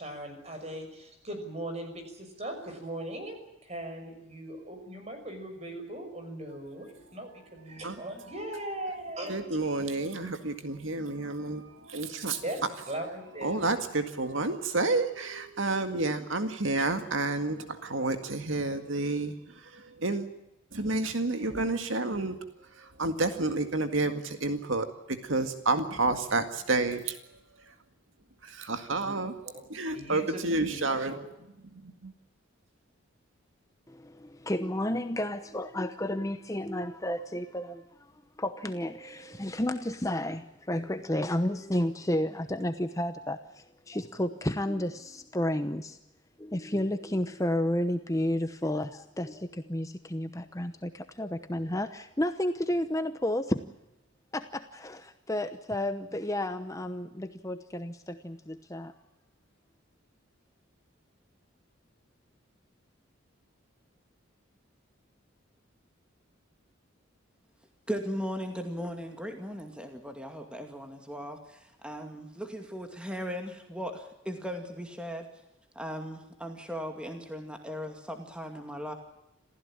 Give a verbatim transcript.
Sharon Ade. Good morning, big sister. Good morning. Can you open your mic? Are you available or no? No, we can move on. Yay! Good morning. I hope you can hear me. I'm in tra- yes, uh, oh, that's good for once, eh? Um, yeah, I'm here and I can't wait to hear the information that you're going to share, and I'm definitely going to be able to input because I'm past that stage. Haha. Over to you, Sharon. Good morning, guys. Well, I've got a meeting at nine thirty, but I'm popping in. And can I just say, very quickly, I'm listening to, I don't know if you've heard of her, she's called Candace Springs. If you're looking for a really beautiful aesthetic of music in your background to wake up to, I recommend her. Nothing to do with menopause. but um, but yeah, I'm, I'm looking forward to getting stuck into the chat. Good morning, good morning. Great morning to everybody. I hope that everyone is well. Um, looking forward to hearing what is going to be shared. Um, I'm sure I'll be entering that era sometime in my life.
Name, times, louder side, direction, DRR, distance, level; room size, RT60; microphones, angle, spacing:
voice 1, 0.0-3.3 3.6-9.6 12.4-13.6 28.9-29.1 29.4-29.5 29.9-30.4 30.7-30.8 31.1-31.2, right 1 dB, 30° right, 6 dB, 6.0 m, -39 dB
voice 2, 9.3-12.4 13.4-19.3 19.7-20.3 20.7-22.4 23.0-27.2 28.4-29.3 29.7-31.2 32.0-32.1, right 2 dB, 70° right, 8 dB, 1.9 m, -30 dB
voice 3, 33.9-38.1 38.4-46.0 46.4-53.6 54.3-58.9, left 1 dB, 15° left, 9 dB, 0.9 m, -32 dB
voice 4, 67.9-75.3 75.8-78.9, equal, 5° right, 4 dB, 2.3 m, -37 dB
27.0 x 16.0 x 8.8 m, 0.89 s
head